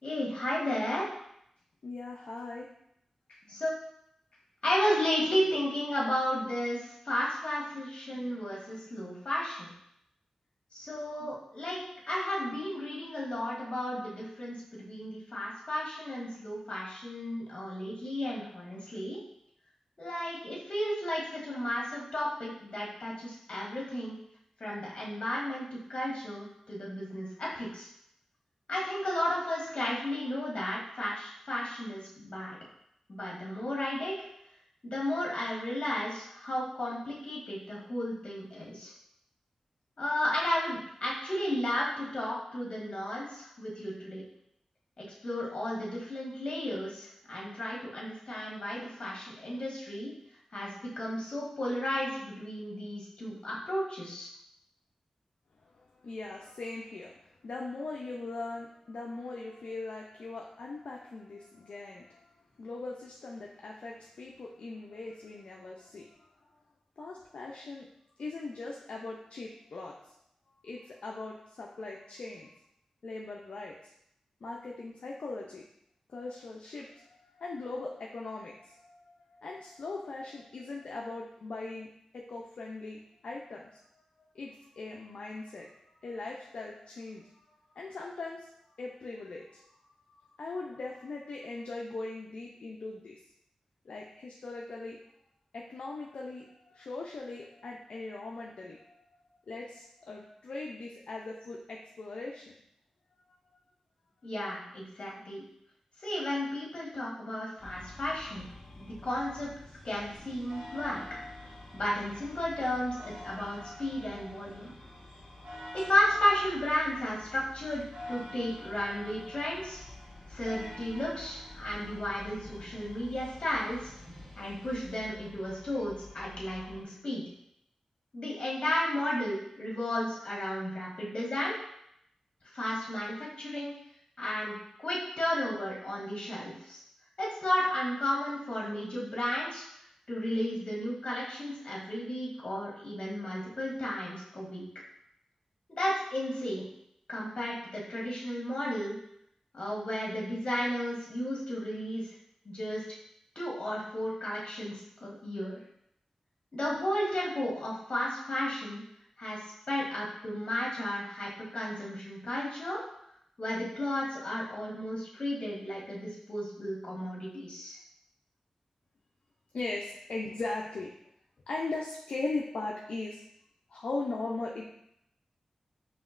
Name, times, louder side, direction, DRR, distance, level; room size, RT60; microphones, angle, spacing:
voice 1, 0.0-1.1 3.5-3.7 4.6-9.7 10.7-19.2 20.0-24.1 24.6-27.9 28.7-32.6 33.1-34.2 34.8-38.9 40.0-44.2 45.0-50.1 50.5-54.3 104.2-105.4 106.0-108.5 108.8-109.5 109.8-111.0 111.7-114.7 115.7-119.8 120.3-123.9 124.4-127.3 128.1-131.6 132.5-133.7 134.2-136.8 137.2-139.6 140.1-144.7 145.7-146.7 147.1-148.9 149.5-152.1 152.4-152.8 153.3-155.6 156.5-158.8 159.2-159.4 159.7-162.8 163.4-167.8, left 1 dB, 60° left, -4 dB, 1.5 m, -33 dB
voice 2, 1.8-2.7 3.3-3.4 11.2-11.3 55.6-62.3 62.6-66.3 67.0-67.9 68.2-70.1 70.6-72.5 73.0-73.8 74.4-75.6 76.1-84.0 84.3-88.5 88.8-93.2 93.8-95.0 95.5-99.1 99.5-102.5 169.5-170.9 171.5-173.2 173.7-174.7, left 3 dB, 75° left, -2 dB, 0.5 m, -40 dB
sound 1, 107.6-126.8, left 2 dB, 30° left, 1.3 m, -51 dB
sound 2, 110.1-125.0, left 1 dB, 80° right, 1.5 m, -49 dB
5.0 x 2.8 x 2.5 m, 0.75 s
cardioid pair, 45°, 2 cm